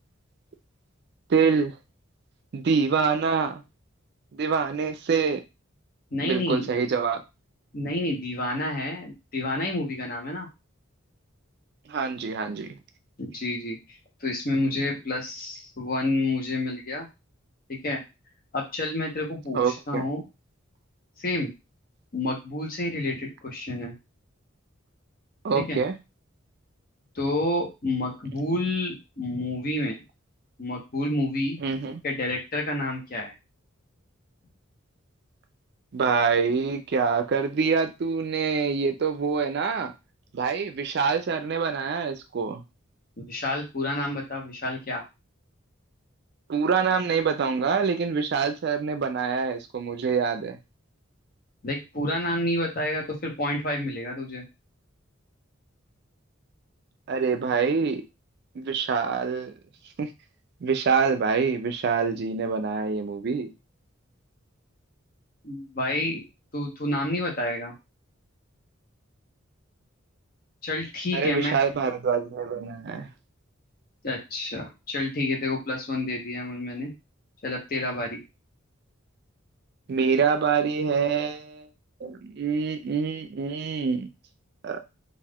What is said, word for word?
दिल दीवाना दीवाने से। नहीं बिल्कुल नहीं। सही जवाब। नहीं नहीं, दीवाना है। दीवाना ही मूवी का नाम है ना। हाँ जी, हाँ जी। जी जी। तो इसमें मुझे प्लस वन मुझे मिल गया। ठीक है। अब चल मैं तेरे को पूछता ओके। हूँ। सेम मकबूल से ही रिलेटेड क्वेश्चन है। ठीक है। ओके। तो मकबूल मूवी में, मकबूल मूवी हम्म। के डायरेक्टर का नाम क्या है? भाई क्या कर दिया तूने। ये तो वो है ना। भाई विशाल सर ने बनाया है इसको। विशाल पूरा नाम बता, विशाल क्या? पूरा नाम नहीं बताऊंगा, लेकिन विशाल सर ने बनाया है इसको, मुझे याद है। देख, पूरा नाम नहीं बताएगा तो फिर पॉइंट फाइव मिलेगा तुझे। अरे भाई विशाल विशाल भाई, विशाल जी ने बनाया ये मूवी। भाई तू तू नाम नहीं बताएगा? चल ठीक अरे है मैं। विशाल भारद्वाज ने बनाया है। अच्छा चल ठीक है, तेरे को प्लस वन दे दिया मैं- मैंने। चल अब तेरा बारी। मेरा बारी है। हम्म, हम्म, हम्म।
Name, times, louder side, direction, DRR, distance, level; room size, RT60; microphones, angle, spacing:
voice 1, 1.3-1.8 2.5-3.6 4.3-5.4 6.2-7.2 11.9-12.8 19.5-20.0 25.4-25.9 31.6-32.0 35.9-39.9 40.3-42.6 46.5-50.6 57.1-58.0 58.6-59.5 60.0-60.1 60.6-63.5 71.1-73.1 79.9-81.7 82.0-84.1 84.6-84.8, right 5 dB, 55° right, 8 dB, 0.4 m, -25 dB
voice 2, 6.1-6.7 7.7-10.5 13.2-13.8 14.2-17.1 17.7-18.0 18.5-20.2 21.2-21.5 22.1-23.9 25.5-25.8 27.1-30.0 30.6-31.6 32.0-33.3 43.2-45.0 51.6-54.4 65.4-66.2 66.5-67.7 70.6-71.6 74.0-76.9 77.4-78.2, left 2 dB, 45° left, 0 dB, 0.9 m, -29 dB
2.5 x 2.3 x 3.4 m, 0.25 s
head